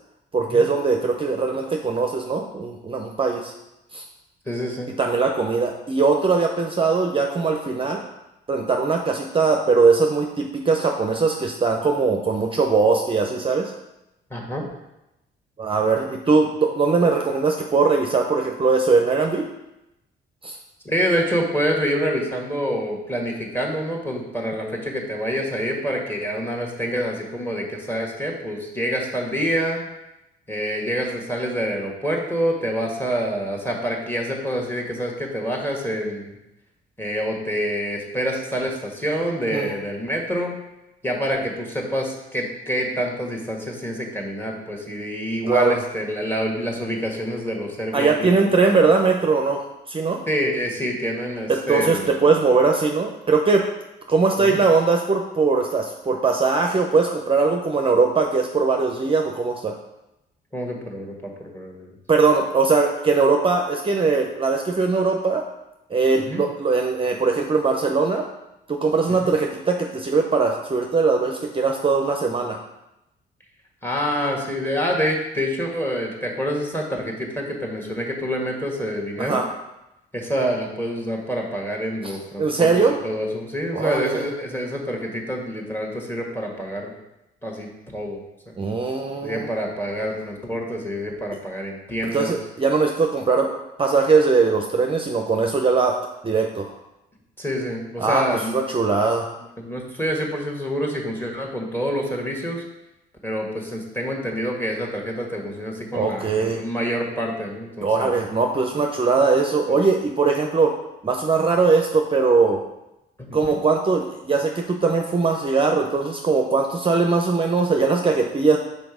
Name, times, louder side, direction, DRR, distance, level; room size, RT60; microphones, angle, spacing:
voice 1, 0.3-3.5 3.9-4.1 5.0-8.0 8.5-13.7 15.6-19.5 20.4-20.6 39.5-39.7 45.5-45.8 47.9-50.3 51.5-53.6 54.1-59.7 62.1-65.4 65.9-68.2 68.7-72.6 79.2-79.5 82.0-82.1 82.4-82.9 83.7-84.2 88.6-89.5 92.1-93.5 93.8-96.0 96.2-96.7 98.0-99.3 105.9-106.6 107.8-110.7 111.0-112.6 113.3-118.6, right 4 dB, 25° right, 3 dB, 0.6 m, -20 dB
voice 2, 4.4-4.9 14.3-14.7 20.8-29.8 30.5-36.4 37.0-40.5 41.0-48.3 50.3-52.3 54.4-54.6 60.5-61.9 66.2-66.4 69.2-69.3 73.8-79.4 80.1-82.7 83.0-86.9 87.4-88.2 89.2-92.3 97.4-98.6 99.6-102.6 103.2-108.1 113.2-113.6, equal, 10° left, 1 dB, 1.4 m, -27 dB
5.1 x 4.0 x 4.9 m, 0.92 s
cardioid pair, 90°, 20 cm